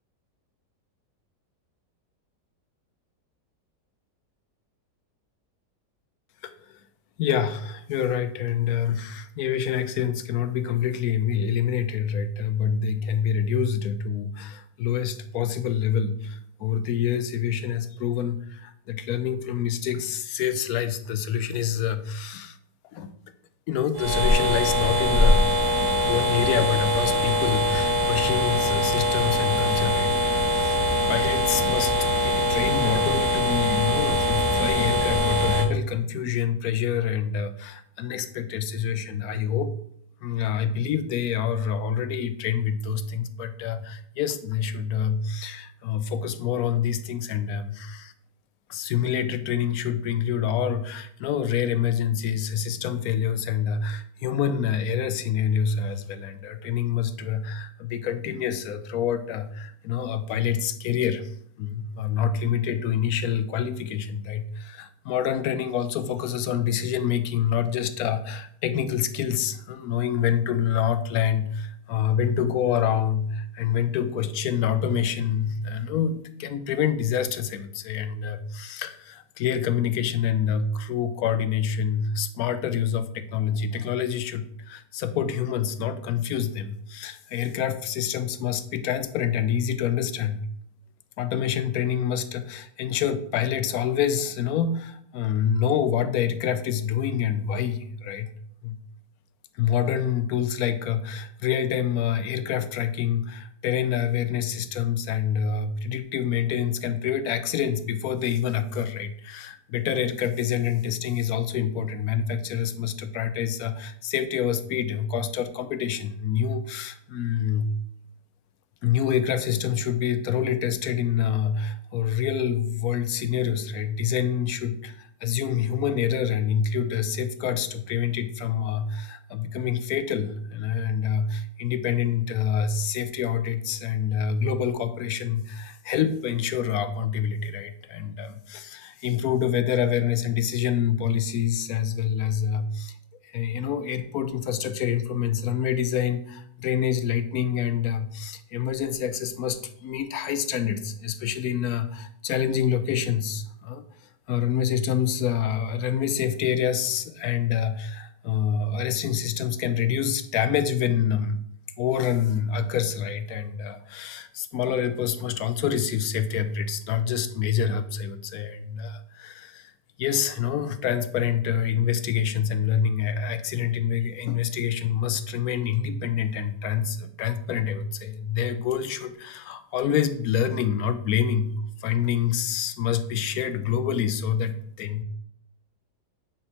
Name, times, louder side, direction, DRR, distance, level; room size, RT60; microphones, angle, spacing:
voice 1, 6.4-6.8 7.2-22.6 22.9-23.1 23.7-25.5 26.1-30.8 31.1-39.7 40.2-48.1 48.7-61.3 61.6-90.4 91.2-98.3 98.6-98.8 99.6-117.7 118.8-142.9 143.2-153.9 154.3-161.4 161.8-169.7 170.0-181.5 181.8-185.0, left 8 dB, 70° left, 11 dB, 0.9 m, -27 dB
sound 1, 23.9-35.6, left 1 dB, 20° right, 0.8 m, -22 dB
8.8 x 3.8 x 4.0 m, 0.65 s
omnidirectional pair, 1.9 m